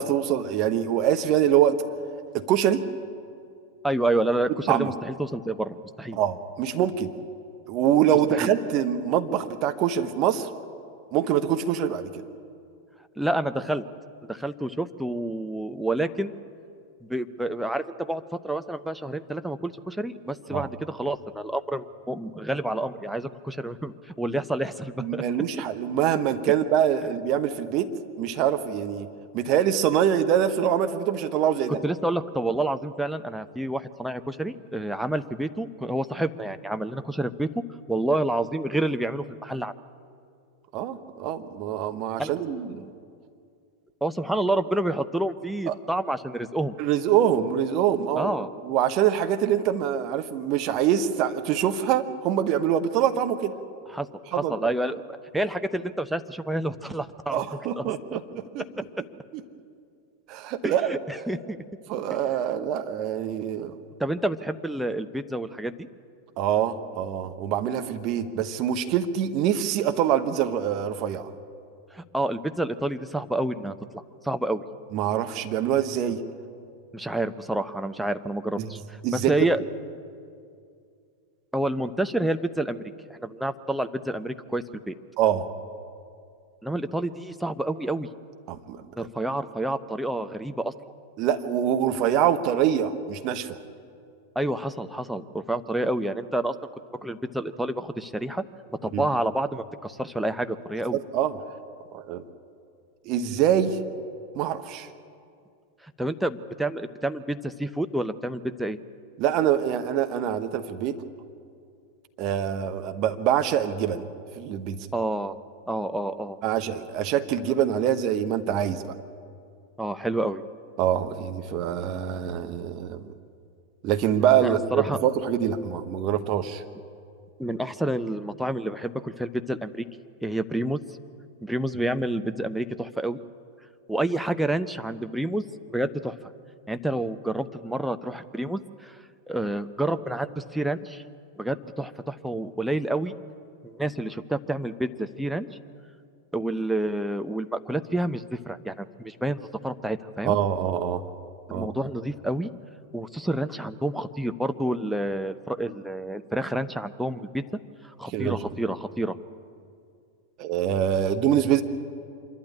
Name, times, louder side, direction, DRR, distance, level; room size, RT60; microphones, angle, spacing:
voice 1, 0.0-1.8 2.3-2.8 4.7-4.9 6.1-7.1 7.7-10.5 11.1-12.2 20.5-20.7 25.0-27.9 28.2-29.1 29.3-31.8 40.7-42.9 45.7-45.8 46.8-48.3 48.6-53.5 54.3-54.5 57.3-58.6 60.3-61.0 61.9-63.7 66.4-71.3 74.9-76.2 78.6-78.7 79.0-79.5 85.2-85.5 88.5-88.8 91.2-93.6 98.9-99.0 100.9-101.4 101.9-102.2 103.0-103.8 104.3-104.9 109.2-111.0 112.2-114.0 114.4-114.8 116.4-118.9 120.8-123.0 123.8-126.6 150.2-151.0 151.5-151.7 158.1-158.5 160.4-161.6, right 10 dB, 40° right, 8 dB, 1.1 m, -24 dB
voice 2, 3.8-6.2 8.3-8.5 13.2-13.8 14.2-16.3 17.0-25.2 31.8-37.5 37.9-39.7 42.2-42.3 44.0-46.7 48.2-48.5 53.9-57.5 57.8-57.9 60.6-61.6 64.0-65.9 71.9-74.6 76.9-79.6 81.5-85.0 86.6-88.1 89.0-90.7 94.4-96.5 96.9-98.4 98.8-101.0 105.8-108.8 114.9-115.4 115.7-116.4 119.8-120.4 124.4-125.0 127.4-129.9 130.2-130.8 131.4-133.2 133.9-135.4 135.7-136.2 136.7-139.0 139.3-141.0 141.4-143.1 143.6-145.5 146.3-150.4 151.5-152.5 152.9-157.5 158.0-159.2, right 1 dB, 5° right, 8 dB, 0.7 m, -29 dB
25.5 x 11.5 x 9.8 m, 2.3 s
figure-of-eight pair, 90°, 0 cm